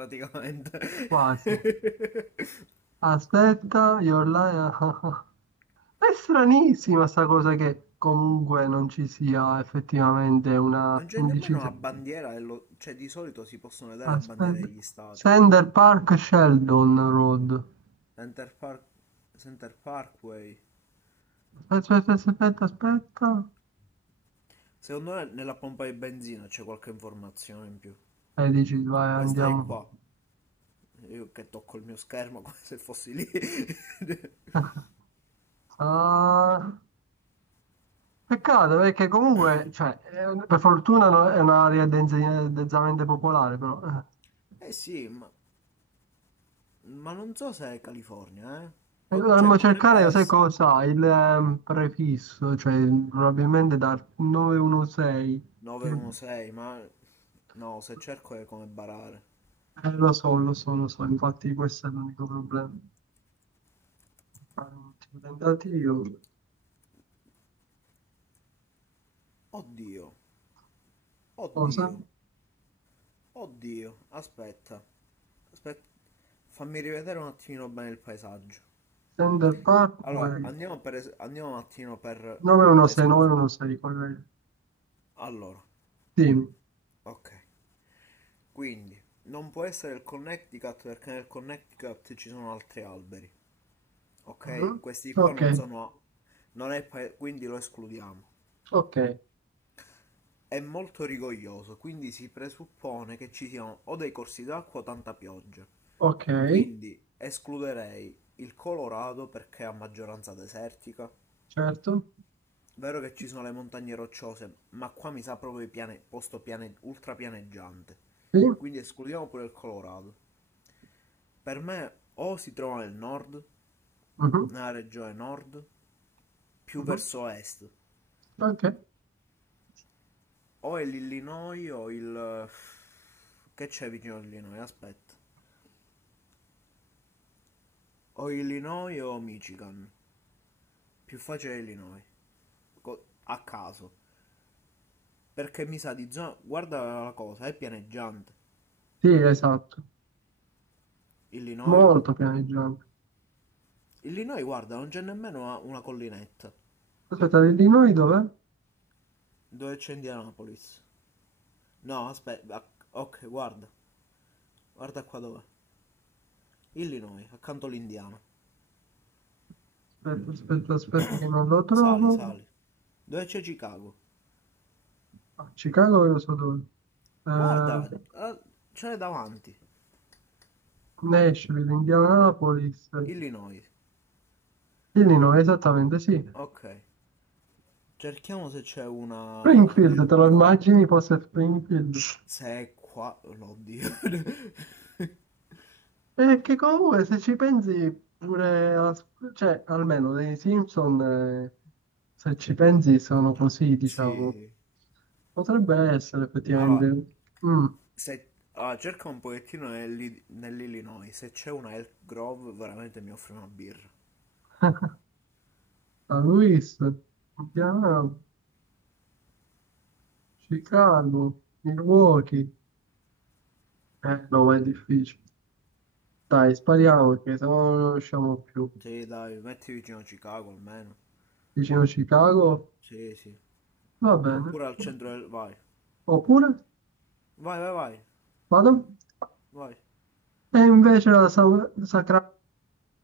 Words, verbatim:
praticamente. Quasi. Aspetta, Your è stranissima sta cosa che comunque non ci sia effettivamente una non c'è nemmeno una bandiera, dello... cioè di solito si possono vedere le bandiere degli stati. Center Park Sheldon Road. Center Park Center Parkway. Aspetta, aspetta, aspetta. Secondo me nella pompa di benzina c'è qualche informazione in più. E eh, dici, vai, questa andiamo. Qua. Io che tocco il mio schermo come se fossi lì. Ah, peccato perché comunque, cioè, per fortuna no, è un'area dense- densamente popolare, però. Eh, eh sì, ma... ma non so se è California, eh. E dovremmo cioè, cercare, sai cosa? Il um, prefisso, cioè probabilmente da nove uno sei. nove uno sei, ma no, se cerco è come barare. Eh, lo so, lo so, lo so, infatti questo è l'unico problema. Tentativo. Oddio. Oddio. Cosa? Oddio, aspetta. Aspetta. Fammi rivedere un attimino bene il paesaggio. Center Park. Allora, andiamo, per es- andiamo un attimo per... nove uno sei, nove uno sei, allora. Sì. Ok. Quindi, non può essere il Connecticut perché nel Connecticut ci sono altri alberi. Ok? Uh-huh. Questi qua okay. non sono... Non è pa- quindi lo escludiamo. Ok. È molto rigoglioso, quindi si presuppone che ci siano o dei corsi d'acqua o tanta pioggia. Ok. Quindi escluderei il Colorado perché è a maggioranza desertica. Certo. Vero che ci sono le montagne rocciose, ma qua mi sa proprio di piane, posto piane, ultra pianeggiante. Sì. Quindi escludiamo pure il Colorado. Per me o si trova nel nord, uh-huh. nella regione nord, più uh-huh. verso est. Ok. O è l'Illinois o il... Che c'è vicino all'Illinois? Aspetta. O Illinois o Michigan. Più facile Illinois. Co- a caso. Perché mi sa di zona... Guarda la cosa, è pianeggiante. Sì, esatto. Illinois. Molto pianeggiante. Illinois, guarda, non c'è nemmeno una, una collinetta. Aspetta, l'Illinois dov'è? Dove c'è Indianapolis? No, aspetta. Ok, guarda. Guarda qua dov'è. Illinois, accanto all'Indiana. Aspetta, aspetta, aspetta che non lo trovo. Sali, sali. Dove c'è Chicago? Ah, Chicago io so dove. Guarda, eh... c'è davanti. Nashville, Indianapolis. Illinois. Illinois, esattamente, sì. Ok. Cerchiamo se c'è una... Springfield, te lo immagini fosse Springfield? Se è qua... Oddio. E che comunque se ci pensi pure... a- Cioè, almeno dei Simpson, eh, se ci pensi sono così, diciamo. Sì. Potrebbe essere Allora, effettivamente... Mm. se... allora, cerca un pochettino nell'I- nell'Illinois. Se c'è una Elk Grove, veramente mi offre una birra. A Luis, Indiana, Chicago, Milwaukee. Eh, no, ma è difficile. Dai, spariamo perché sennò non riusciamo più. Sì, dai, metti vicino a Chicago almeno. Vicino a Chicago? Sì, sì. Va bene. Oppure al centro del... Vai. Oppure? Vai, vai, vai. Vado? Vai. E invece la Sa- Sacra...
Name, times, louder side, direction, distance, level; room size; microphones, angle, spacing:
voice 1, 0.0-2.7 10.9-15.2 18.2-18.8 19.3-20.6 24.5-28.0 29.1-29.9 31.0-34.8 39.4-39.6 44.6-45.3 46.8-48.7 49.1-50.3 55.6-57.2 57.5-59.2 61.6-61.7 69.5-70.1 71.4-72.0 73.3-74.8 75.6-75.8 76.5-78.6 80.0-82.4 82.9-83.0 85.2-85.6 87.1-87.4 88.0-88.3 88.5-93.3 94.3-95.9 96.5-98.2 99.8-100.0 100.5-105.7 106.5-111.1 112.8-117.8 118.6-120.1 121.5-123.4 124.5-125.6 126.7-127.7 130.6-133.3 133.6-134.9 138.2-139.9 141.1-142.0 142.8-143.0 143.3-143.9 145.4-148.2 151.3-151.9 154.0-156.5 159.5-160.8 161.8-162.6 162.9-163.7 164.8-165.4 166.7-168.2 171.0-171.3 171.7-172.4 173.1-173.9 177.4-178.4 178.7-179.6 183.1-183.7 186.3-186.8 188.0-190.0 190.2-190.6 192.3-195.1 195.5-195.8 203.9-204.5 206.6-206.8 208.0-208.2 208.5-213.9 228.8-230.9 232.9-233.4 234.5-235.6 237.4-238.0 239.5-239.8, left 2 dB, 15° left, 0.5 m, -38 dB
voice 2, 3.0-5.2 6.0-11.6 14.1-14.7 15.2-17.6 21.7-23.5 28.4-29.7 34.5-34.7 35.8-36.8 38.3-44.0 49.1-55.4 55.8-56.0 59.8-62.8 64.6-64.8 65.2-66.2 71.6-72.0 79.2-80.4 82.4-84.2 86.2-86.5 94.5-94.8 95.2-95.6 98.7-99.2 106.0-106.6 111.6-112.0 118.3-118.6 124.2-124.5 126.9-127.0 128.4-128.8 149.0-149.6 151.6-152.8 157.1-158.3 170.0-172.3 175.6-176.6 177.3-177.9 181.0-183.1 184.9-186.3 189.4-192.2 196.2-198.0 198.2-199.0 199.2-201.5 202.3-204.3 205.4-207.0 207.4-207.7 214.6-214.9 216.1-217.0 217.4-218.2 220.5-221.3 221.6-222.5 224.0-225.1 226.3-228.7 231.6-232.6 234.0-234.5 236.1-236.6 238.5-238.9 240.5-242.2, right 6 dB, 80° right, 0.4 m, -21 dB
15.5 x 5.6 x 3.2 m
head